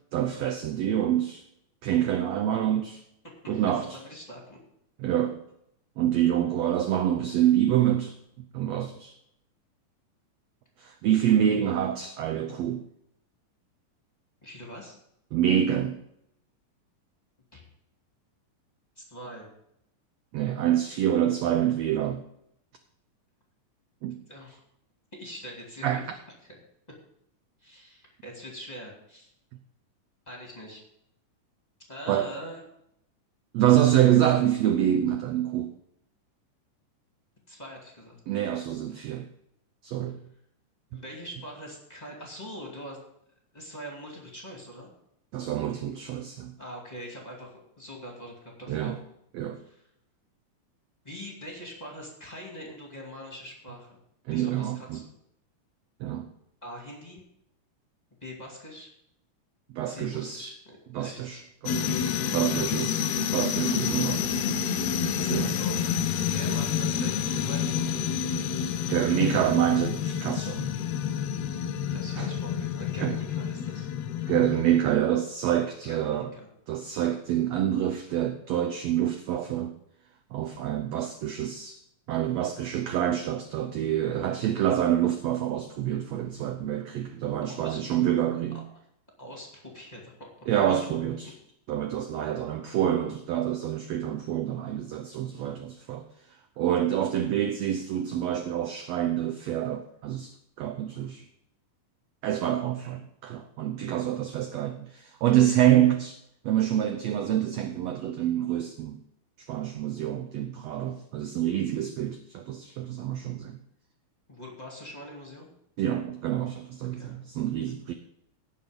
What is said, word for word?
dann fressen die und pinkeln einmal und gute Nacht. Ja. Und die jungen Koalas machen noch ein bisschen Liebe mit. Dann war's das. Wie viel Mägen hat eine Kuh? Wie viele was? Mägen. Zwei. Ne, eins, vier oder zwei mit W L A N. Ich stelle jetzt hier eine Frage. Jetzt wird's schwer. Eigentlich nicht. Ah, Was hast du ja gesagt, wie viele Mägen hat eine Kuh? zwei hatte ich gesagt. Nee, ach so, sind vier. Sorry. Welche Sprache ist kein. Ach so, du hast. Das war ja Multiple Choice, oder? Das war Multiple Choice, ja. Ah, okay, ich habe einfach so geantwortet gehabt davor. Ja, ja. Wie, welche Sprache ist keine indogermanische Sprache? Ich glaube, das kannst du. Ja. A. Hindi. B. Baskisch. Baskisch ist. Baskisch. Baskisch ist. Baskisch ist. Der Mika meinte Picasso. Der Mika, ja, das zeigt, ja, das zeigt den Angriff der deutschen Luftwaffe auf ein baskisches, eine baskische Kleinstadt. Da die, hat Hitler seine Luftwaffe ausprobiert vor dem Zweiten Weltkrieg. Da war in Spanien schon Bürgerkrieg. Ausprobiert. Ja, ausprobiert. Damit das nachher dann in Polen, und da hat es dann später in Polen dann eingesetzt und so weiter und so fort. Und auf dem Bild siehst du zum Beispiel auch schreiende Pferde. Also es gab natürlich, es war ein Raumfall, klar. Und Picasso hat das festgehalten. Und es hängt, wenn wir schon bei dem Thema sind, es hängt in Madrid im größten spanischen Museum, dem Prado. Also es ist ein riesiges Bild. Ich habe das, ich hab das einmal schon gesehen. Wo warst du schon mal im Museum? Ja, genau, ich habe das da gesehen. Das ist ein riesiges Bild.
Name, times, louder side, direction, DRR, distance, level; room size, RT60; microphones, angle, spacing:
voice 1, 0.1-1.4 1.8-3.0 3.5-4.0 5.0-5.4 6.0-8.1 8.5-9.1 10.8-12.8 15.3-16.0 20.3-22.2 24.0-24.2 25.8-26.0 32.1-32.3 33.5-35.7 38.3-39.3 39.8-40.2 40.9-41.0 45.3-46.5 48.7-49.0 49.3-49.6 54.3-55.0 56.0-56.3 59.7-60.5 60.9-62.0 62.3-63.0 63.3-64.5 65.3-65.6 68.5-70.7 72.1-72.3 73.0-73.2 74.3-76.3 76.7-79.7 80.3-81.8 82.1-88.6 90.5-91.3 91.7-96.1 96.6-101.3 102.2-106.2 106.4-109.0 109.4-113.6 115.8-117.9, right 11 dB, 75° right, 7 dB, 1.5 m, -27 dB
voice 2, 3.2-4.6 14.4-15.0 17.5-17.6 19.0-19.5 24.3-24.6 25.2-26.0 26.5-26.6 27.6-29.3 30.3-30.8 31.9-32.6 37.5-38.2 40.9-43.0 43.5-44.9 46.6-49.0 49.6-49.8 51.0-54.0 54.3-55.1 56.6-57.2 58.2-58.9 59.9-61.4 65.0-65.9 66.2-68.0 71.9-73.9 75.8-76.5 87.5-87.8 88.5-88.6 89.2-90.5 114.3-115.5 116.9-117.2, equal, 15° left, -1 dB, 2.2 m, -43 dB
sound 1, 61.7-75.0, left 8 dB, 75° left, 1.6 m, -29 dB
17.0 x 6.2 x 5.1 m, 0.75 s
omnidirectional pair, 3.8 m